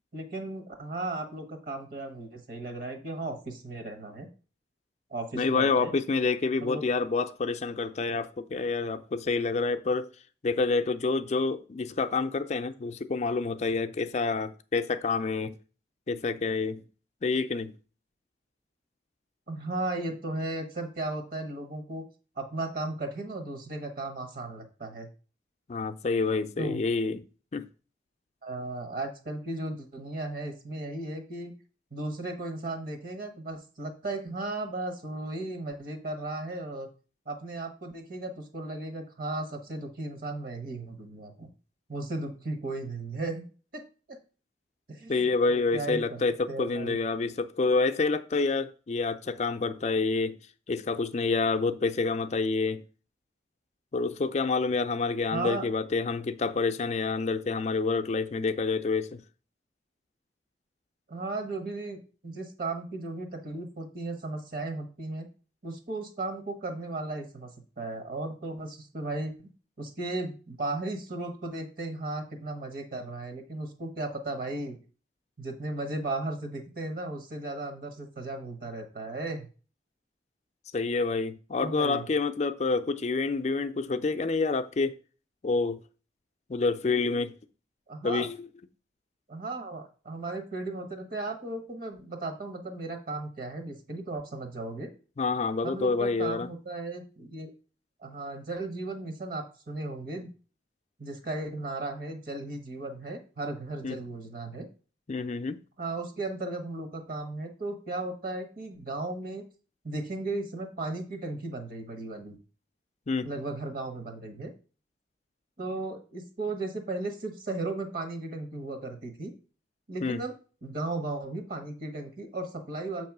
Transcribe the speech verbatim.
लेकिन हाँ, आप लोग का काम तो यार मुझे सही लग रहा है कि हाँ ऑफिस में रहना है, ऑफिस नहीं भाई, वर्क है। ऑफिस में रह के भी बहुत चलो। यार बॉस परेशान करता है। आपको क्या यार, आपको सही लग रहा है, पर देखा जाए तो जो जो जिसका काम करता है ना, उसी को मालूम होता है यार कैसा कैसा काम है, कैसा क्या है। सही है कि नहीं? हाँ ये तो है, अक्सर क्या होता है लोगों को अपना काम कठिन और दूसरे का काम आसान लगता है। हाँ सही, वही सही तो यही। अ, आजकल की जो दुनिया है इसमें यही है कि दूसरे को इंसान देखेगा तो बस लगता है कि हाँ बस वही मजे कर रहा है, और अपने आप को देखेगा तो उसको लगेगा कि हाँ सबसे दुखी इंसान मैं ही हूँ दुनिया का, मुझसे दुखी कोई नहीं है। सही है भाई, क्या वैसा ही ही कर लगता है सकते हैं सबको भाई। जिंदगी, अभी सबको ऐसा ही लगता है यार, ये अच्छा काम करता है, ये इसका कुछ नहीं यार, बहुत पैसे कमाता है ये। पर उसको क्या मालूम यार हमारे के अंदर की हाँ बातें, हम कितना परेशान है यार अंदर से, हमारे वर्क लाइफ में देखा जाए तो वैसे। हाँ, जो भी जिस काम की जो भी तकलीफ होती है, समस्याएं होती हैं, उसको उस काम को करने वाला ही समझ सकता है। और तो बस उसके भाई उसके बाहरी स्रोत को देखते हैं कि हाँ कितना मजे कर रहा है, लेकिन उसको क्या पता भाई, जितने मजे बाहर से दिखते हैं ना उससे ज्यादा अंदर से सजा मिलता रहता है। सही है भाई। और क्यों तो और भाई। आपके मतलब अ, कुछ इवेंट इवेंट कुछ होते हैं क्या नहीं यार आपके, वो उधर फील्ड में कभी? हाँ हाँ, हमारे फील्ड में होते रहते हैं। आप लोगों को मैं बताता हूँ मतलब मेरा काम क्या है बेसिकली, तो आप समझ जाओगे। हाँ हाँ, बता हम तो लोग का भाई काम जरा। होता है ये, हाँ जल जीवन मिशन आप सुने होंगे, जिसका एक नारा है जल ही जीवन है, हर घर जल हम्म योजना है। हम्म हम्म हाँ उसके अंतर्गत हम लोग का काम है। तो क्या होता है कि गांव में देखेंगे इस समय पानी की टंकी बन रही बड़ी वाली, हम्म लगभग हर गांव में बन रही है। तो इसको जैसे पहले सिर्फ शहरों में पानी की टंकी हुआ करती थी, लेकिन हम्म अब गांव गांव भी पानी की टंकी और सप्लाई वाला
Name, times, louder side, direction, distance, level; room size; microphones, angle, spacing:
voice 1, 0.1-4.3 5.1-5.9 6.6-6.8 19.5-22.0 22.4-25.1 26.6-26.8 28.4-31.5 31.9-36.9 37.3-41.5 41.9-43.4 43.7-43.8 44.1-44.2 44.9-46.2 46.5-47.0 55.3-55.7 61.1-65.3 65.6-67.5 67.8-69.3 69.8-74.8 75.4-79.5 81.6-82.0 87.9-88.3 89.3-94.9 95.6-97.5 98.0-100.3 101.0-104.7 105.8-109.4 109.8-112.4 113.2-114.5 115.6-119.3 119.9-120.3 120.6-123.1, right 2 dB, 55° right, 1.1 m, -35 dB
voice 2, 5.3-10.1 10.4-15.6 16.1-16.8 17.2-17.7 25.7-27.2 27.5-27.7 45.1-50.4 50.7-52.8 53.9-59.2 80.7-85.0 85.4-85.8 86.5-87.3 88.0-88.5 95.2-96.5 103.8-104.0 105.1-105.6 113.1-113.3 120.0-120.2, left 4 dB, 40° left, 0.4 m, -28 dB
7.2 x 3.0 x 5.9 m
head